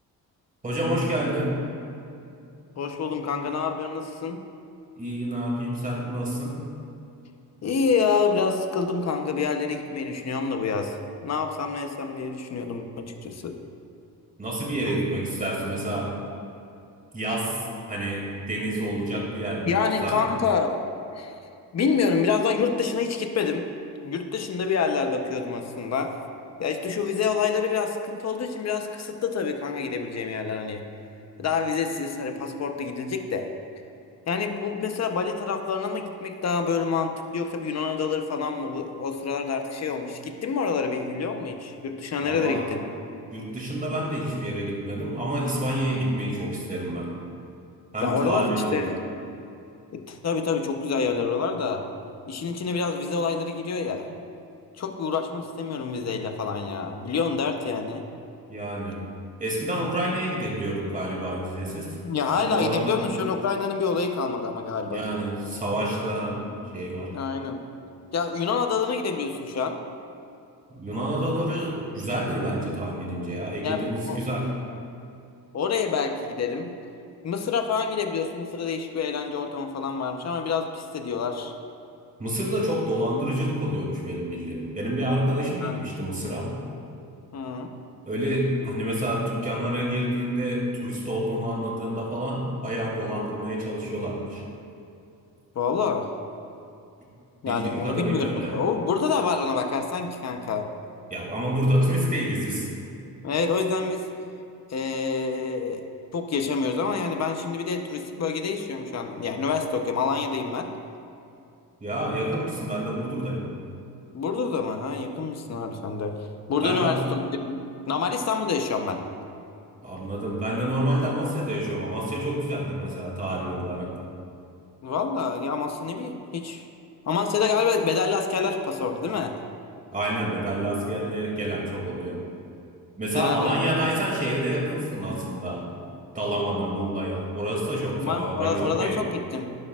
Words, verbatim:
Hocam hoş geldin. Hoş buldum kanka, ne yapıyorsun, nasılsın? İyi ne yapayım sen nasılsın? İyi ya, biraz sıkıldım kanka, bir yerlere gitmeyi düşünüyorum da bu yaz. Ne yapsam ne etsem diye düşünüyordum açıkçası. Nasıl bir yere gitmek istersin? Mesela yaz hani deniz olacak bir yer mi Yani yoksa kanka bilmiyorum, biraz daha yurt dışına hiç gitmedim. Yurt dışında bir yerler bakıyordum aslında. Ya işte şu vize olayları biraz sıkıntı olduğu için biraz kısıtlı tabii kanka, gidebileceğim yerler hani. Daha vizesiz, hani pasaportla gidilecek de. Yani bu mesela Bali taraflarına mı gitmek daha böyle mantıklı, yoksa bir Yunan adaları falan mı? Bu- O sıralarda artık şey olmuş. Gittin mi oralara, bir biliyor musun hiç? Yurt dışına nerelere valla gittin? yurt dışında ben de hiçbir yere gitmedim ama İspanya'ya gitmeyi çok isterim ben. Hem Ya oralar tarihi işte. E, tabii tabii, çok güzel yerler oralar da. İşin içine biraz vize olayları giriyor ya. Çok uğraşmak istemiyorum vizeyle falan ya. Biliyorsun, dert yani. yani eskiden Ukrayna'ya gidebiliyorduk galiba vizesiz. Ya hala gidebiliyorum da şu an Ukrayna'nın bir olayı kalmadı ama galiba. Yani savaşta şey var. Aynen. Ya Yunan adalarına gidebiliyorsun şu an. Yunan adaları güzeldir bence tahminince ya. Ege Yani denizi güzel. oraya belki giderim. Mısır'a falan gidebiliyorsun. Mısır'da değişik bir eğlence ortamı falan varmış ama biraz pis de diyorlar. Mısır'da çok dolandırıcılık oluyormuş benim bildiğim. Benim bir arkadaşım gitmişti Mısır'a. Hı. Öyle hani mesela dükkanlara girdiğinde turist olduğunu anladığında falan bayağı dolandırmaya çalışıyorlarmış. Vallahi. Yani Bildiğim onu kadarıyla bilmiyorum. öyle. O, burada da var ona bakarsan ki kanka. Ya ama burada turist değiliz biz. Evet, o yüzden biz eee, çok yaşamıyoruz ama yani ben şimdi bir de turistik bölgede yaşıyorum şu an. Yani üniversite okuyorum. Alanya'dayım ben. Ya yakın mısın? Ben de Burdur'dayım. Burada da mı? Ha, yakın mısın abi sen de? Burada Ben üniversite de okuyorum. Normal İstanbul'da yaşıyorum ben. anladım. Ben de normalde Amasya'da yaşıyorum. Amasya çok güzeldir mesela tarihi olarak da. Vallahi ya, Amasya ne bileyim hiç. Amasya'da galiba bedelli askerler pasaportu değil mi? Aynen öyle. Askerliğe gelen çok oluyor. Mesela Ha, Alanya'daysan şehre yakınsın aslında. Dalaman'ın, Muğla'ya. Orası da çok güzel. ben Hava orada, çok oralara çok iyi. gittim.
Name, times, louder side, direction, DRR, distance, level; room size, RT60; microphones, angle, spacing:
voice 1, 0.6-1.6 5.0-6.6 14.4-16.1 17.1-20.2 42.2-42.7 43.3-47.1 47.9-49.0 58.5-59.0 59.4-62.0 62.4-63.1 64.8-66.4 66.7-67.1 70.7-74.5 82.2-86.5 88.0-94.4 97.4-98.5 101.1-102.7 111.8-113.5 116.6-117.0 119.8-123.9 129.9-132.2 133.0-135.7 136.1-139.1, right 1 dB, 20° right, -2 dB, 2.5 m, -28 dB
voice 2, 2.8-4.4 7.6-13.6 14.8-15.0 19.6-20.8 21.1-21.3 21.7-23.7 24.0-26.2 26.6-30.8 31.4-33.5 34.3-42.8 48.0-48.9 49.9-51.8 52.3-54.0 54.8-58.0 62.0-65.0 67.1-67.6 68.1-69.8 73.6-74.2 75.5-76.7 77.2-81.5 85.6-85.8 87.3-87.7 95.5-96.1 97.4-100.7 103.2-104.0 104.7-105.8 106.1-110.7 114.1-116.2 116.5-119.0 124.8-126.7 127.1-129.3 133.2-133.9 138.0-139.0 139.3-139.5, left 5 dB, 45° left, 5 dB, 0.9 m, -27 dB
12.0 x 11.0 x 2.5 m, 2.6 s
cardioid pair, 100°, 38 cm